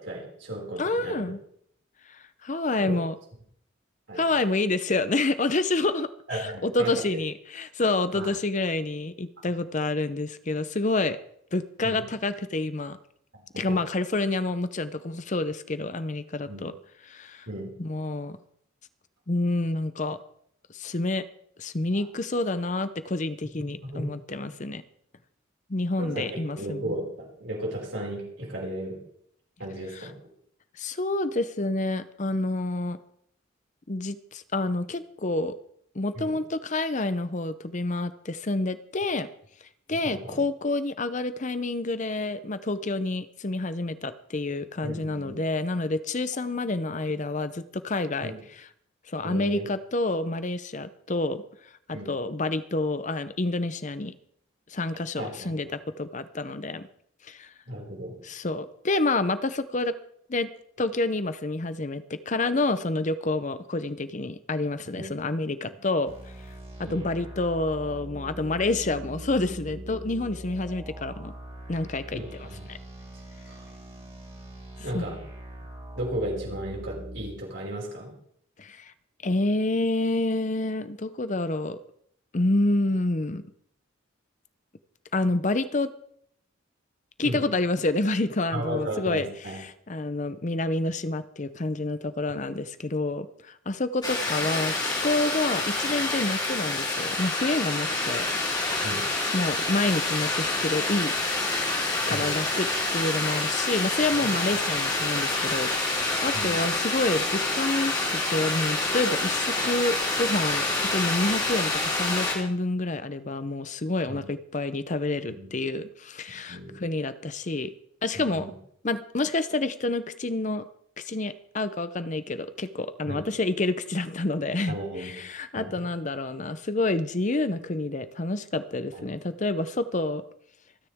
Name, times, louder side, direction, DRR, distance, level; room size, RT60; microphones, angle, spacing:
voice 1, 0.0-1.3 2.8-3.0 4.1-4.2 6.3-7.2 8.1-8.3 9.4-9.5 11.8-12.0 13.3-13.8 16.5-16.7 17.5-17.7 23.5-24.0 26.0-29.0 29.6-30.1 36.2-36.4 39.9-40.4 44.8-45.4 48.2-48.3 49.2-49.7 51.9-52.1 55.2-55.7 57.7-58.2 65.0-65.1 66.9-67.2 72.1-72.7 73.5-73.7 74.8-75.2 76.0-78.1 87.2-87.5 88.5-89.6 98.8-99.0 102.1-102.3 104.1-104.2 106.3-106.6 114.1-114.3 115.3-115.5 116.5-116.8 118.1-118.5 123.1-123.2 124.7-125.1 125.6-125.7 128.9-129.1, right 1 dB, 60° right, -2 dB, 5.7 m, -35 dB
voice 2, 0.8-1.4 2.4-3.1 4.2-11.2 11.5-13.0 13.6-16.7 17.1-17.5 17.8-18.4 19.3-20.2 20.7-21.2 21.6-24.8 25.7-26.9 30.8-33.0 33.9-35.5 35.9-39.3 39.9-48.3 49.1-51.4 51.9-54.1 54.7-56.9 57.2-57.5 58.2-59.9 60.3-60.5 60.8-66.1 66.8-71.3 71.7-72.8 74.9-75.1 78.6-78.9 79.2-81.8 82.3-83.4 85.1-85.9 87.2-89.3 89.9-98.2 99.3-101.1 102.1-117.7 118.0-118.5 118.8-120.6 121.0-130.2, left 2 dB, 35° left, 12 dB, 0.7 m, -28 dB
sound 1, 66.1-77.3, right 1 dB, 30° right, 5.2 m, -42 dB
sound 2, 94.0-112.3, left 2 dB, 20° left, 3.4 m, -27 dB
27.0 x 10.0 x 3.6 m, 0.67 s
head